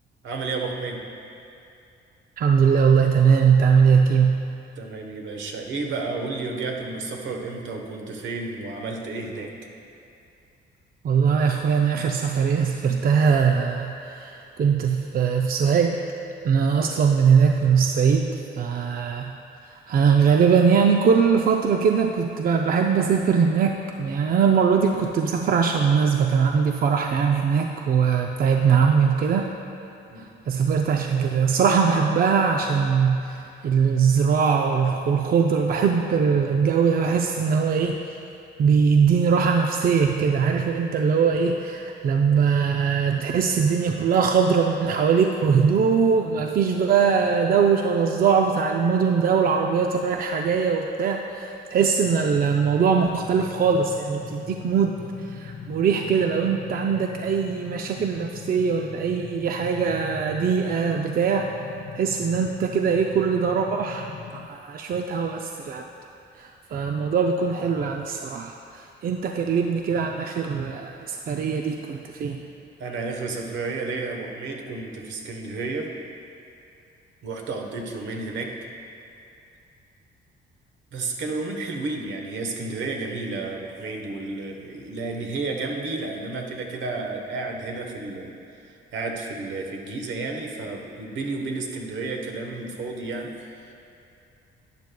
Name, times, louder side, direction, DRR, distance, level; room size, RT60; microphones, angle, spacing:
voice 1, 0.2-1.0 4.8-9.5 30.1-30.3 72.8-75.9 77.2-78.6 80.9-88.3 88.6-93.7, right 3 dB, 70° right, 2 dB, 1.1 m, -31 dB
voice 2, 2.4-4.4 11.0-16.0 16.4-18.3 18.6-19.3 19.9-29.5 30.5-33.4 33.6-38.0 38.6-55.0 55.3-61.5 61.9-64.1 64.5-65.8 66.4-72.4, right 6 dB, 45° right, 3 dB, 0.5 m, -21 dB
sound 1, 53.0-64.5, left 6 dB, 40° left, 0.5 m, -40 dB
12.0 x 9.2 x 2.3 m, 2.6 s
cardioid pair, 90°, 20 cm